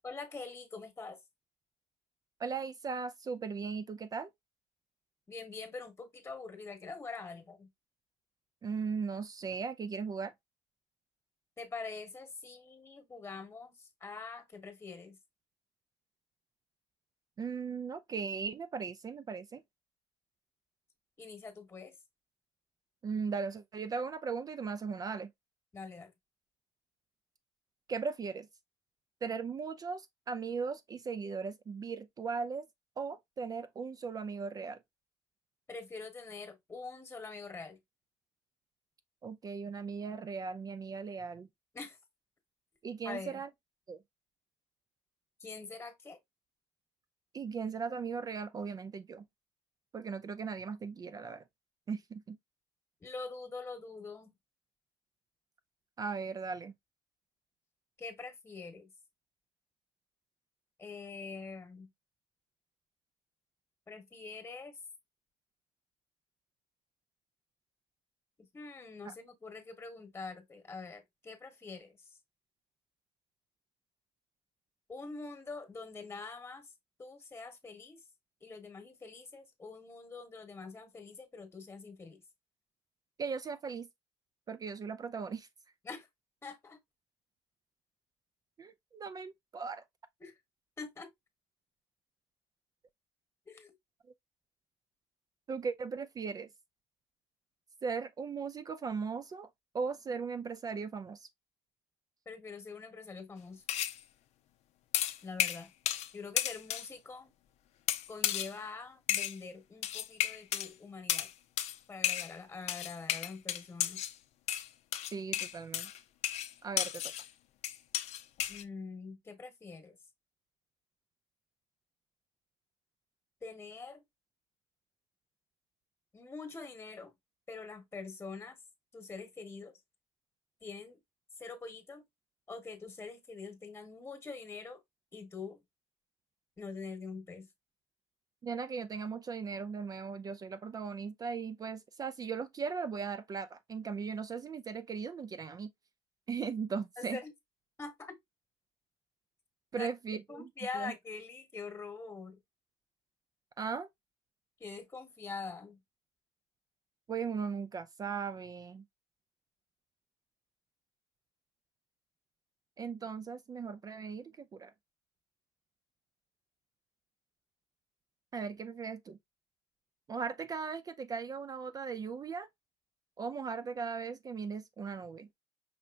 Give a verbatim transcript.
Hola Kelly, ¿cómo estás? Hola Isa, súper bien. ¿Y tú qué tal? Bien, bien, pero un poquito aburrida. ¿Quieres jugar a algo? Mm, no sé, ¿a qué quieres jugar? ¿Te parece si jugamos a qué prefieres? Mm, ok, me parece, me parece. Inicia tú pues. Mm, dale, o sea, yo te hago una pregunta y tú me haces una, dale. Dale, dale. ¿Qué prefieres? ¿Tener muchos amigos y seguidores virtuales o tener un solo amigo real? Prefiero tener un solo amigo real. Ok, una amiga real, mi amiga leal. ¿Y A quién ver, será? ¿quién será qué? ¿Y quién será tu amigo real? Obviamente yo, porque no creo que nadie más te quiera, la verdad. Lo dudo, lo dudo. A ver, dale. ¿Qué prefieres? Eh, ¿prefieres? Hmm, no Ah, se me ocurre qué preguntarte. A ver, ¿qué prefieres? Un mundo donde nada más tú seas feliz y los demás infelices, o un mundo donde los demás sean felices, pero tú seas infeliz. que yo sea feliz, porque yo soy la protagonista. No me importa. ¿Tú qué prefieres? ¿Ser un músico famoso o ser un empresario famoso? Prefiero ser un empresario famoso, la verdad. Yo creo que ser músico conlleva a vender un poquito de tu humanidad para agradar a, la- a agradar a las personas. Sí, totalmente. A ver, te toca. Mm, ¿qué prefieres? ¿Tener mucho dinero, pero las personas, tus seres queridos, tienen cero pollito, o que tus seres queridos tengan mucho dinero y tú no tener ni un peso? Diana, que yo tenga mucho dinero, de nuevo, yo soy la protagonista y pues, o sea, si yo los quiero, les voy a dar plata. En cambio, yo no sé si mis seres queridos me quieran a mí. O sea, Entonces, no estés prefiero... yo- confiada, Kelly, qué horror. Ah, Qué desconfiada. pues uno nunca sabe. Entonces, mejor prevenir que curar. A ver, ¿qué prefieres tú? ¿Mojarte cada vez que te caiga una gota de lluvia o mojarte cada vez que mires una nube?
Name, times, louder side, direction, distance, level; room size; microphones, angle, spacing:
voice 1, 0.0-1.2 5.3-7.7 11.6-15.2 21.2-21.9 25.7-26.1 35.7-37.8 41.7-42.0 43.0-43.4 45.4-46.2 53.0-54.4 58.0-58.9 60.8-61.9 63.9-64.8 68.4-72.0 74.9-76.7 77.0-78.0 78.4-82.2 85.8-86.1 86.4-86.8 90.2-90.3 90.8-91.1 93.5-93.7 102.2-103.6 105.2-105.7 106.1-107.3 108.1-111.3 111.9-114.0 118.5-120.0 123.4-124.0 126.1-127.1 127.5-128.6 128.9-129.8 130.6-131.0 131.4-132.0 132.5-134.8 135.1-135.6 136.6-137.5 147.0-147.3 147.8-148.2 149.8-149.9 150.3-152.4 154.6-155.8, left 4 dB, 20° left, 1.3 m, -45 dB
voice 2, 2.4-4.3 8.6-10.3 17.4-19.6 23.0-25.3 27.9-28.5 29.2-32.7 33.0-34.8 39.2-41.5 42.8-43.5 43.9-44.0 47.3-49.2 49.9-51.4 51.9-52.4 56.0-56.7 69.0-69.1 83.2-83.9 84.5-85.5 88.6-89.8 95.5-96.5 97.8-99.5 99.7-101.3 115.1-115.9 116.6-117.0 138.4-145.7 146.3-147.2 149.7-150.5 150.7-150.9 153.6-153.9 157.1-158.8 162.8-164.7 168.3-169.2 170.1-172.5 173.2-175.3, right 5 dB, 30° right, 0.4 m, -38 dB
sound 1, 103.7-104.0 104.9-106.1 106.4-106.9 107.9-108.5 109.1-109.4 109.8-110.7 111.1-111.3 111.6-111.8 112.0-112.3 112.7-114.1 114.5-117.3 117.6-118.6, left 12 dB, 60° left, 0.5 m, -33 dB
5.5 x 3.1 x 2.5 m
supercardioid pair, 100°, 13 cm